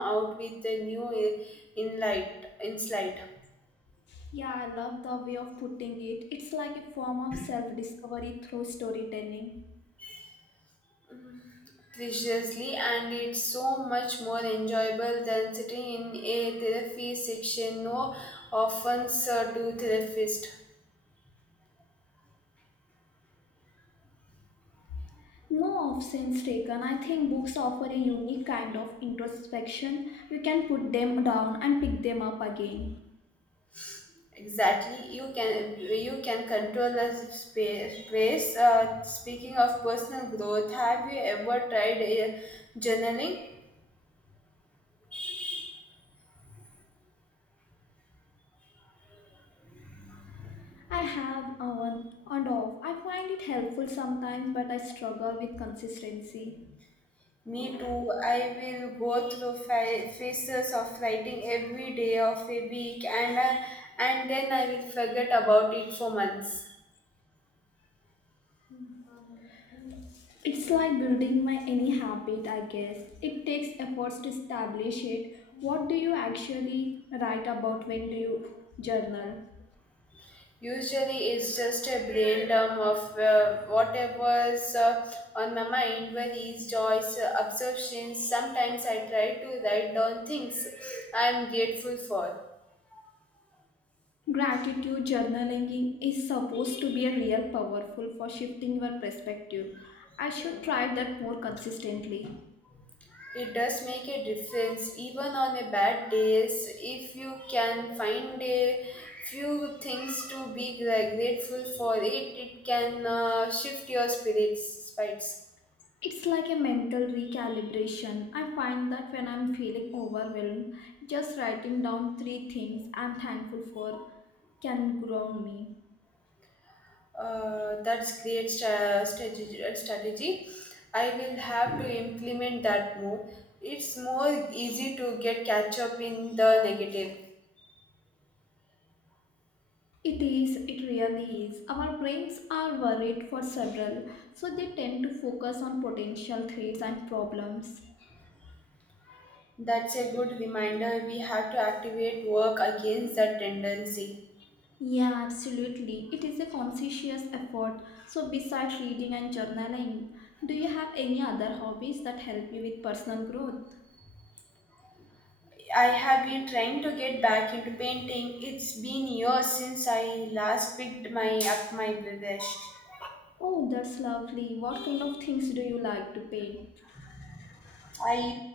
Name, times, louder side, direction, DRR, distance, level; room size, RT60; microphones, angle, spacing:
voice 1, 0.0-2.2 2.6-3.3 7.3-7.4 10.0-10.3 11.1-11.5 11.9-20.6 33.7-34.0 34.3-43.4 45.1-45.8 49.7-50.6 57.5-66.6 80.2-92.3 92.9-93.0 103.1-115.3 123.9-124.0 127.1-133.2 133.6-137.1 149.6-154.1 165.6-173.1 177.0-177.4 177.9-178.3, left 1 dB, 5° left, 1 dB, 0.4 m, -30 dB
voice 2, 4.1-9.5 25.5-32.9 50.9-56.6 57.7-57.9 68.7-79.4 94.3-102.4 116.0-124.1 124.6-125.7 140.0-147.7 149.1-149.4 154.8-163.6 173.4-176.6 176.9-177.9, left 5 dB, 65° left, 5 dB, 0.4 m, -32 dB
2.3 x 2.1 x 3.6 m, 0.92 s
cardioid pair, 90°, 20 cm